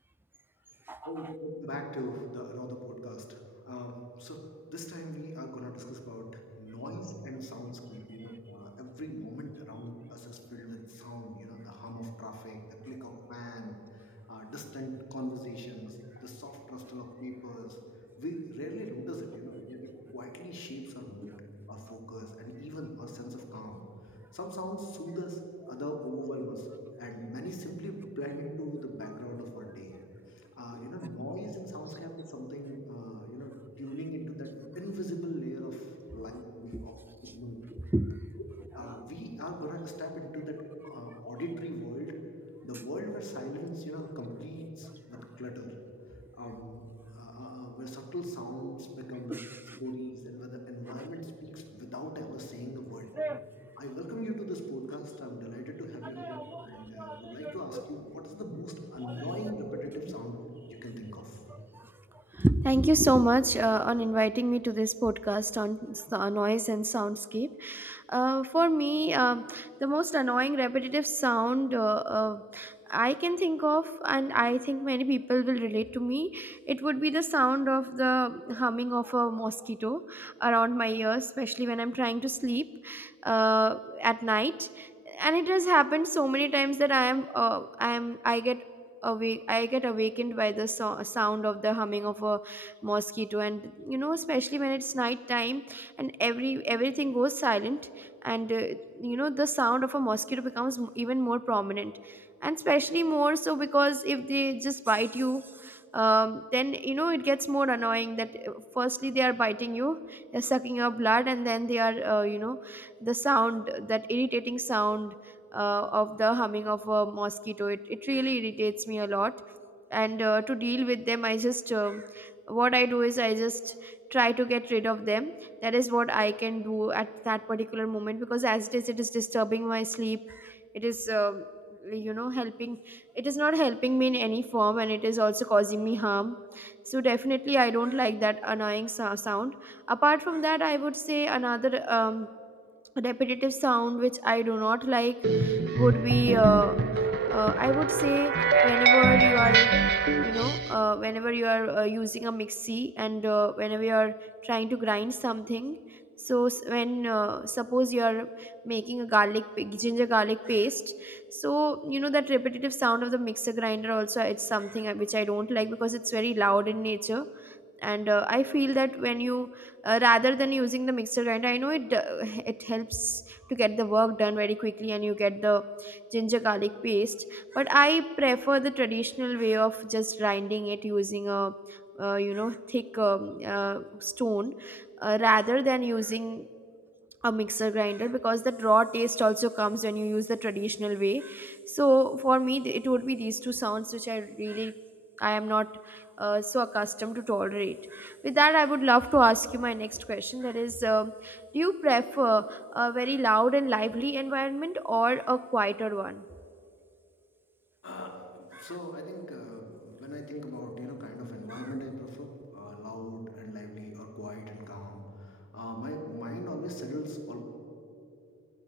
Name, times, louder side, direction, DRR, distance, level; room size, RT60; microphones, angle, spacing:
voice 1, 1.0-3.4 3.6-4.4 4.7-12.6 12.8-13.7 14.0-17.8 18.2-21.4 21.7-23.8 24.3-25.4 25.7-26.7 27.0-30.0 30.3-36.9 37.2-37.6 38.7-40.6 40.8-42.1 42.6-45.7 46.4-46.9 47.1-49.4 49.8-53.1 53.8-60.4 60.7-61.4 207.8-217.4, equal, 60° left, 4 dB, 3.0 m, -40 dB
voice 2, 37.9-38.2 49.3-49.8 53.1-53.4 56.2-57.5 59.0-59.1 62.3-88.6 89.0-115.1 115.5-119.3 119.9-125.3 125.6-131.4 131.8-142.3 143.0-147.1 147.3-148.3 148.6-149.7 150.2-154.1 154.4-155.8 156.2-167.5 167.8-186.5 187.2-194.7 195.2-206.2 208.5-208.7 211.5-211.6, right 2 dB, 10° right, 17 dB, 0.4 m, -28 dB
sound 1, 145.2-150.7, right 5 dB, 45° right, 0.6 m, -23 dB
23.5 x 17.5 x 7.3 m, 2.7 s
head